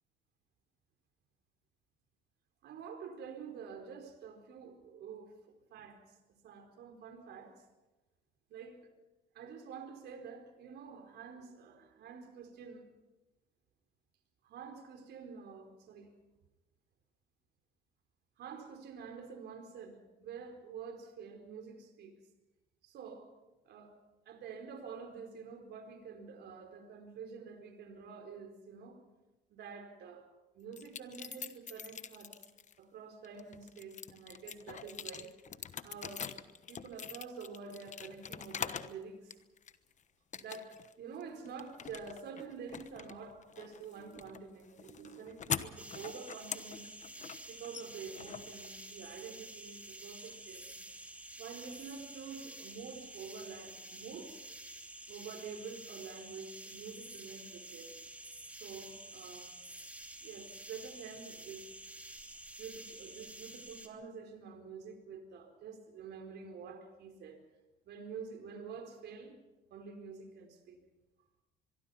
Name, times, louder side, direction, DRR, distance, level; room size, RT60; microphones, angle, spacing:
voice 1, 2.6-6.2 6.4-7.6 8.5-8.8 9.3-12.9 14.4-16.1 18.4-22.2 22.8-23.3 23.6-24.0 24.2-29.0 29.5-30.3 30.5-32.3 32.8-35.3 35.8-36.3 36.7-39.3 40.3-46.9 47.5-50.7 51.4-54.5 55.1-58.0 58.6-59.5 60.2-61.7 62.6-67.4 67.9-69.3 69.7-70.8, right 5 dB, 65° right, 5 dB, 4.5 m, -48 dB
Locked Door, 30.7-32.7 33.2-39.0 39.3-39.9 40.3-40.9 41.2-49.1, left 7 dB, 40° left, 1.2 m, -44 dB
Forest at Night Ambience, 45.8-63.9, right 1 dB, 5° right, 3.1 m, -50 dB
24.0 x 23.5 x 5.8 m, 1.1 s
supercardioid pair, 90°, 19 cm